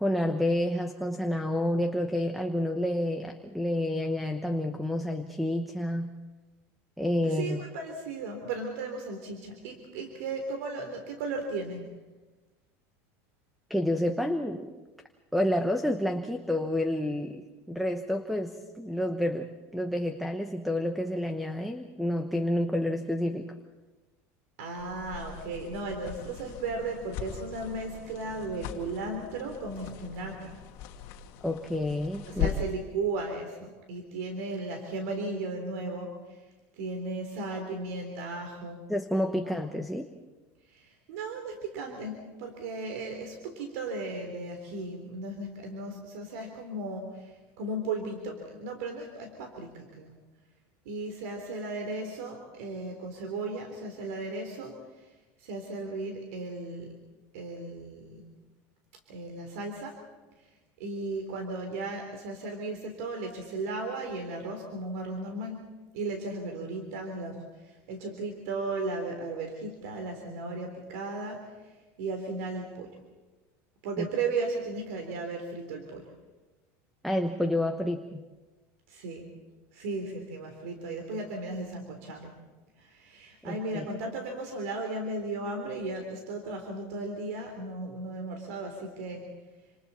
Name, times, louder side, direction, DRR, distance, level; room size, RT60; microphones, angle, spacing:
voice 1, 0.0-6.1 7.0-7.6 13.7-14.7 15.3-23.5 31.4-32.6 38.9-40.1 74.0-74.1 77.0-78.2 83.4-83.9, left 1 dB, ahead, 7 dB, 1.0 m, -29 dB
voice 2, 7.2-11.8 24.6-30.6 32.3-36.4 36.7-38.8 39.3-39.6 40.7-50.1 50.9-56.9 57.3-58.2 59.1-60.0 60.4-60.5 60.8-72.9 73.8-76.0 78.9-79.3 79.7-82.3 82.8-89.3, right 3 dB, 90° right, 3 dB, 3.8 m, -36 dB
sound 1, 24.8-32.9, left 8 dB, 50° left, 1.8 m, -39 dB
28.5 x 27.5 x 4.4 m, 1.2 s
cardioid pair, 165°, 7 cm